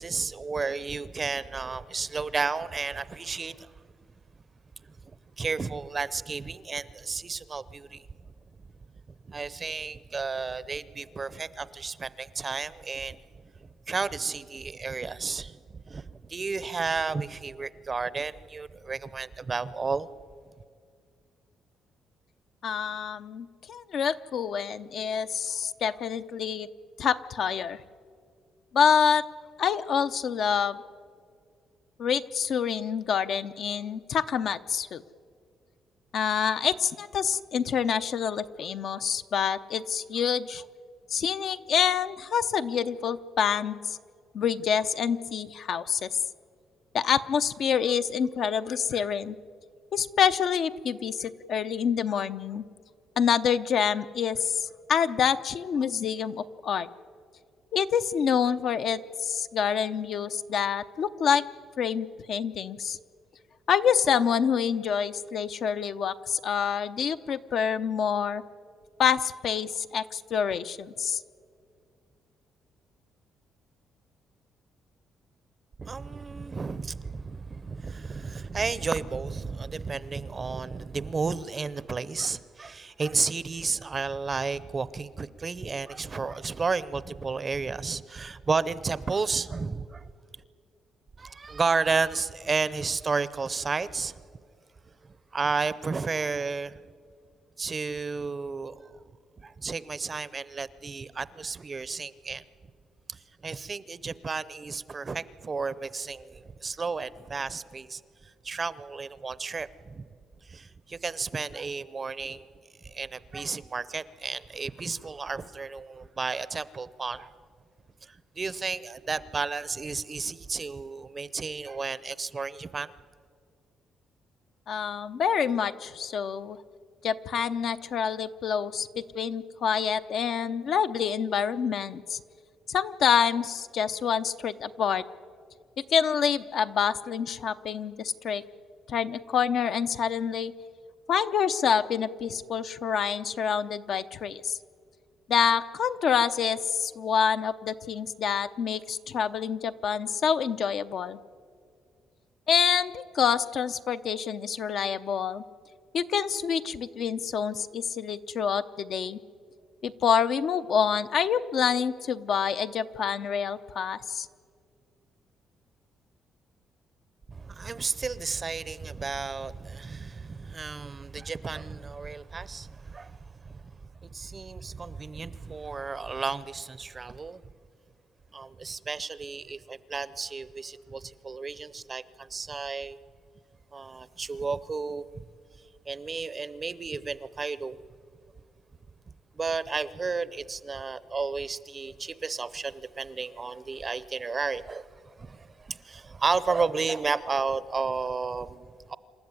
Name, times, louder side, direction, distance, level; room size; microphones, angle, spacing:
voice 1, 0.0-3.7 5.4-8.0 9.3-13.2 13.6-20.1 75.8-90.0 91.2-94.2 95.3-96.8 97.6-98.9 99.4-102.4 103.1-108.0 108.4-110.1 110.5-112.5 112.8-117.3 118.0-122.9 167.3-173.6 174.0-177.4 178.3-183.0 183.7-185.0 185.9-187.8 189.3-199.0, right 4 dB, 30° right, 0.7 m, -32 dB
voice 2, 22.6-26.7 27.0-27.8 28.7-29.2 29.6-30.8 32.0-35.0 36.1-40.6 41.1-44.0 44.3-46.2 46.9-49.4 49.9-52.6 53.2-56.9 57.7-61.4 61.8-63.0 63.7-68.4 69.0-71.2 124.7-126.6 127.0-132.2 132.7-135.0 135.8-138.4 138.9-140.5 141.1-144.6 145.3-151.2 152.5-155.4 155.9-159.2 159.8-164.3, left 7 dB, 55° left, 0.7 m, -27 dB
27.5 x 13.5 x 9.7 m
cardioid pair, 140°, 0 cm